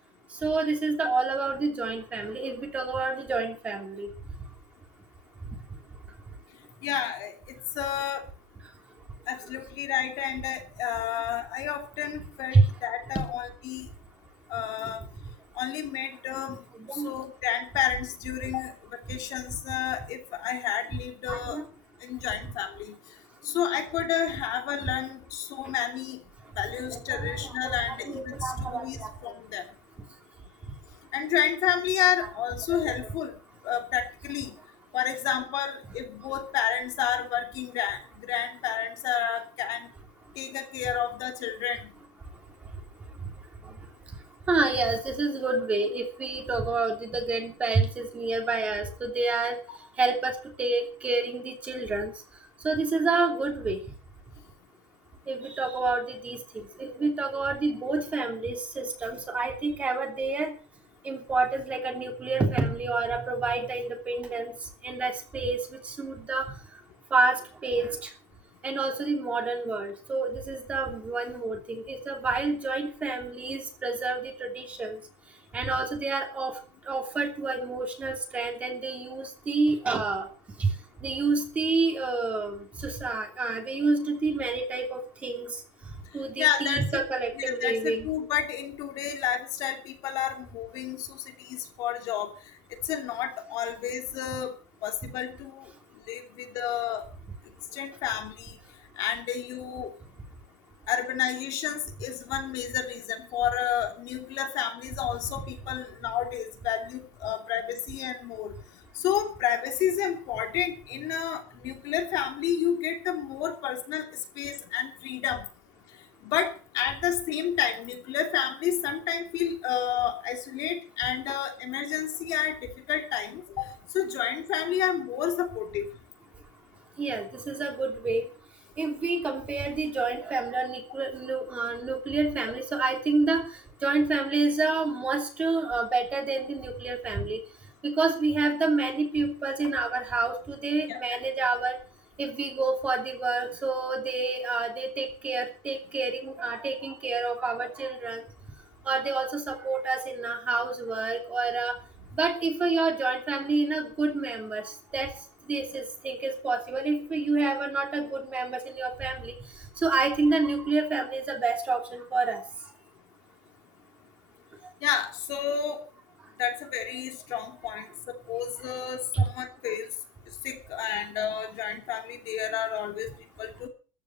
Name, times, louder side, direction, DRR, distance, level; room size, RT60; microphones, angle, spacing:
voice 1, 0.4-4.1 12.5-12.7 13.1-13.2 14.8-14.9 16.8-17.1 21.3-21.6 26.9-29.3 32.8-32.9 43.7-43.8 44.5-49.6 50.0-52.1 52.6-53.8 55.3-60.5 61.0-64.5 64.8-66.5 67.1-68.1 68.6-75.0 75.5-76.6 76.8-80.3 80.6-80.7 81.0-85.6 86.1-88.1 127.0-128.3 128.8-133.4 133.8-137.4 137.8-141.8 142.2-148.2 148.8-151.8 152.1-155.1 155.5-159.3 159.8-162.4 169.1-169.2, right 3 dB, 15° right, 3 dB, 3.0 m, -28 dB
voice 2, 6.8-8.2 9.3-13.9 14.5-15.0 15.5-16.6 16.9-21.6 22.0-23.0 23.4-26.2 26.6-29.0 29.2-29.6 31.1-33.3 33.6-34.5 34.9-39.9 40.4-41.9 49.7-49.8 86.4-86.9 87.4-92.3 92.8-94.5 94.8-95.7 96.1-97.0 97.7-98.6 99.0-99.9 100.9-108.5 108.9-114.1 114.4-115.5 116.2-123.7 123.9-125.9 140.9-141.2 164.8-165.9 166.4-167.9 168.3-169.9 170.4-173.1 173.4-173.7, left 10 dB, 50° left, 5 dB, 2.8 m, -30 dB
14.5 x 9.6 x 7.5 m, 0.37 s
cardioid pair, 180°, 8 cm